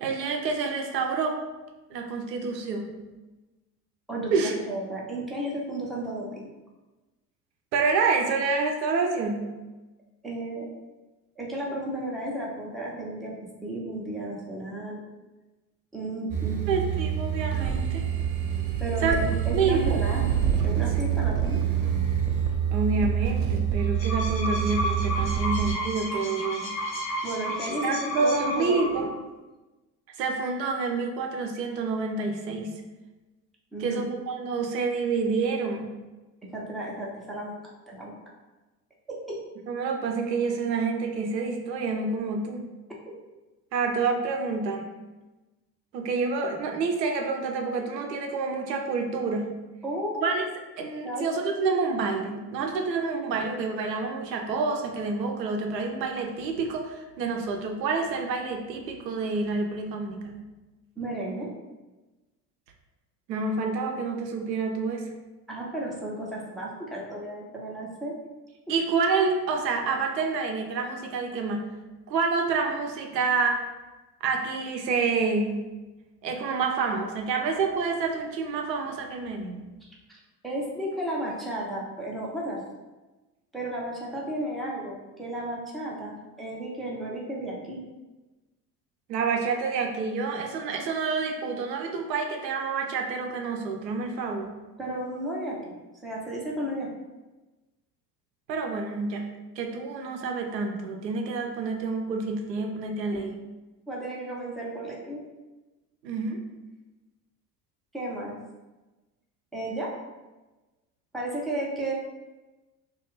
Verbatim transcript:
El día en el que se restauró la Constitución. ¿En qué año se fundó Santo Domingo? Pero era eso, ¿no era la restauración? Eh, es que la pregunta no era esa, la pregunta era de un día festivo, un día nacional. Un festivo, obviamente. Pero o sea, es sí. nacional, es una fiesta nacional. Obviamente, pero que la pregunta tiene como que pasó en sentido, pero bueno, que Santo Domingo se fundó en el mil cuatrocientos noventa y seis. Que eso fue cuando se dividieron. Esa te la, esa, esa la boca, te la boca. No me lo pasa, que yo soy una gente que sé de historia, no como tú. Ah, te voy a preguntar. Porque yo no, ni sé qué preguntarte, porque tú no tienes como mucha cultura. Uh, ¿Cuál es? Eh, si nosotros tenemos un baile, nosotros tenemos un baile que bailamos muchas cosas, que de modo, que lo otro, pero hay un baile típico de nosotros. ¿Cuál es el baile típico de la República Dominicana? Merengue. No, me faltaba que no te supiera tú eso. Ah, pero son cosas básicas, obviamente me las sé. ¿Y cuál es, o sea, aparte del merengue, que la música de qué más, cuál otra música aquí se es como más famosa? Que a veces puede ser un chin más famosa que el merengue. Es tipo la bachata, pero, bueno, pero la bachata tiene algo, que la bachata es de que no es de aquí. La bachata de aquí, yo eso, eso no lo discuto. No he visto un país que tenga más bachateros que nosotros, hazme el favor. Pero no es de aquí, o sea, se dice que no es de aquí. Pero bueno, ya, que tú no sabes tanto, tienes que dar, ponerte un cursito, tienes que ponerte a leer. Voy a tener que comenzar por leer. Uh-huh. ¿Qué más? ¿Ella? Parece que, que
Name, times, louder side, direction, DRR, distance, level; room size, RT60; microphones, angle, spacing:
voice 1, 0.0-1.4 1.9-3.0 4.3-4.5 7.7-9.5 16.7-18.0 19.0-19.1 19.5-20.0 22.7-26.8 27.8-29.1 30.2-32.8 33.8-35.9 39.7-42.7 43.7-44.9 45.9-49.6 50.2-50.5 50.8-60.4 63.3-65.1 68.7-71.7 72.1-73.6 74.2-75.7 76.2-79.7 89.1-94.5 98.5-99.3 99.6-103.4 106.0-106.4, right 4 dB, 90° right, 3 dB, 0.6 m, -28 dB
voice 2, 4.1-6.6 10.2-10.7 11.4-13.3 13.6-15.0 15.9-16.8 18.8-20.3 20.6-21.6 27.2-29.1 33.7-34.0 36.5-37.6 37.9-38.2 39.1-39.4 49.8-50.3 51.0-51.5 61.0-61.5 65.5-68.2 79.8-82.6 83.5-87.8 94.8-95.7 96.0-96.9 103.9-105.2 107.9-108.4 109.5-109.9 111.1-111.9, right 1 dB, ahead, -4 dB, 0.3 m, -33 dB
sound 1, 16.3-25.7, right 9 dB, 55° right, 0.7 m, -26 dB
sound 2, 23.8-29.1, left 1 dB, 85° left, 0.7 m, -32 dB
2.3 x 2.3 x 3.0 m, 1.1 s
hypercardioid pair, 70°, 49 cm